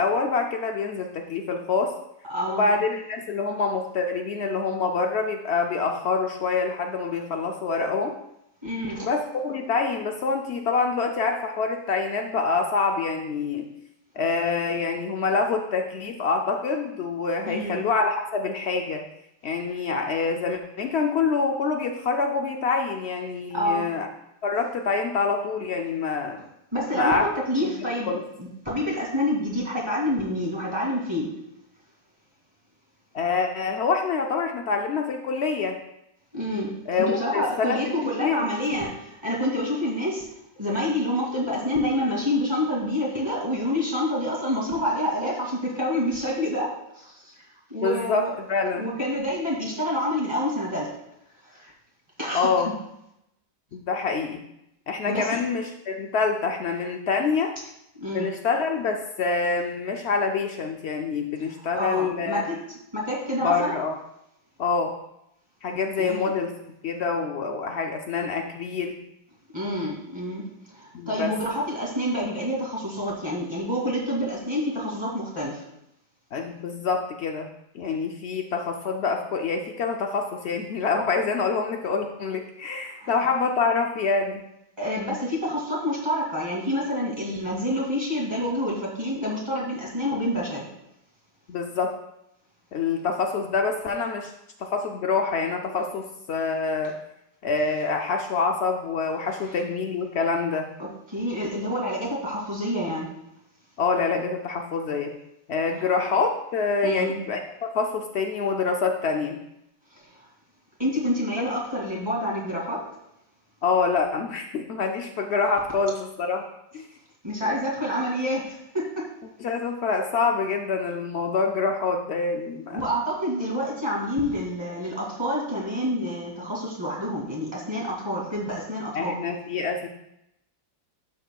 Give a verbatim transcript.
الأول، بعد كده بينزل تكليف الخاص، اه وبعدين الناس اللي هم مغتربين اللي هم بره بيبقى بيأخروا شوية لحد ما بيخلصوا ورقهم، امم بس هو بيتعين. بس هو انتي طبعا دلوقتي عارفة حوار التعيينات بقى صعب يعني. آه يعني هما لغوا التكليف اعتقد وهيخلوه على حسب الحاجة. يعني آه زمان كان كله كله بيتخرج وبيتعين يعني. اه آه، اتخرجت اتعينت على طول يعني، ما بس ما لو لغوا قعدتش التكليف، كتير طيب خالص. طبيب الأسنان الجديد هيتعلم من مين وهيتعلم فين؟ آه هو احنا يعتبر احنا اتعلمنا في الكلية. امم آه انتوا بصراحة والسنة كليتكم كلها التانية عملية. أنا كنت بشوف الناس زمايلي اللي هم في طب أسنان دايما ماشيين بشنطة كبيرة كده، ويقولوا لي الشنطة دي أصلا مصروف عليها آلاف عشان تتكون بالشكل ده، و... بالظبط فعلا. وكانوا دايما بيشتغلوا عملي من أول سنة تالتة. اه ده حقيقي. احنا بس كمان مش من تالتة، احنا من تانية امم بنشتغل، بس آه، مش على بيشنت يعني، بنشتغل اه ماكت ماكت كده مثلا. بره. اه حاجات زي امم موديلز كده و- وحاجة أسنان أكريل امم امم طيب بس. وجراحات الأسنان بقى بيبقى ليها تخصصات، يعني يعني جوه كلية طب الأسنان في تخصصات مختلفة. بالظبط كده يعني، في تخصصات بقى في كل يعني، في كذا تخصص يعني. لو عايزين أقولهم لك أقولهم لك لو حابة تعرفي يعني. آه، بس في تخصصات مشتركة، يعني في مثلا الماكسيلوفيشيال ده الوجه والفكين، ده مشترك بين أسنان وبين بشري. بالظبط التخصص ده، بس أنا مش تخصص جراحة يعني، أنا تخصص آه، آه، حشو عصب و- وحشو تجميل والكلام ده. اوكي، اللي هو العلاجات التحفظية يعني. اه العلاجات التحفظية. آه، جراحات آه، يعني امم بيبقى تخصص تاني ودراسات تانية. انت كنت ميالة اكتر للبعد عن الجراحات؟ اه لا ماليش في الجراحات خالص الصراحة. مش عايزة ادخل عمليات. مش عايزة ادخل، صعب جدا الموضوع الجراحات ده يعني. واعتقد دلوقتي عاملين لل... للاطفال كمان تخصص لوحدهم، يعني اسنان اطفال، طب اسنان اطفال. احنا في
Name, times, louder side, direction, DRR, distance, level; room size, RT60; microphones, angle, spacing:
voice 1, 0.0-1.9 2.5-8.2 9.0-13.7 14.2-19.0 19.4-24.1 24.4-26.4 26.9-27.3 28.0-28.2 33.1-35.8 36.9-38.5 47.8-48.9 52.3-52.7 53.7-54.4 54.9-57.5 58.1-62.4 63.4-64.0 64.6-64.9 65.6-66.5 66.8-69.0 70.9-71.3 76.3-77.5 77.7-84.4 91.5-91.9 92.7-94.3 94.6-96.9 97.4-100.7 103.8-105.2 105.5-109.4 113.6-116.4 116.7-116.9 117.4-117.6 119.4-122.8 128.9-129.9, left 4 dB, 80° left, 3 dB, 0.5 m, -26 dB
voice 2, 2.3-2.8 8.6-9.1 17.5-17.9 23.5-23.9 26.7-31.3 36.3-40.3 40.6-46.7 46.9-48.4 48.7-50.9 51.4-51.7 52.2-52.5 55.1-55.4 57.9-58.3 61.7-62.6 62.9-63.8 66.0-66.3 69.5-75.6 83.0-83.2 84.8-90.7 99.5-99.6 100.8-103.1 105.7-105.9 106.8-107.2 109.9-110.0 110.8-112.8 117.2-119.0 122.7-129.2, equal, 15° right, -4 dB, 2.3 m, -28 dB
12.0 x 6.7 x 2.3 m, 0.82 s
omnidirectional pair, 1.8 m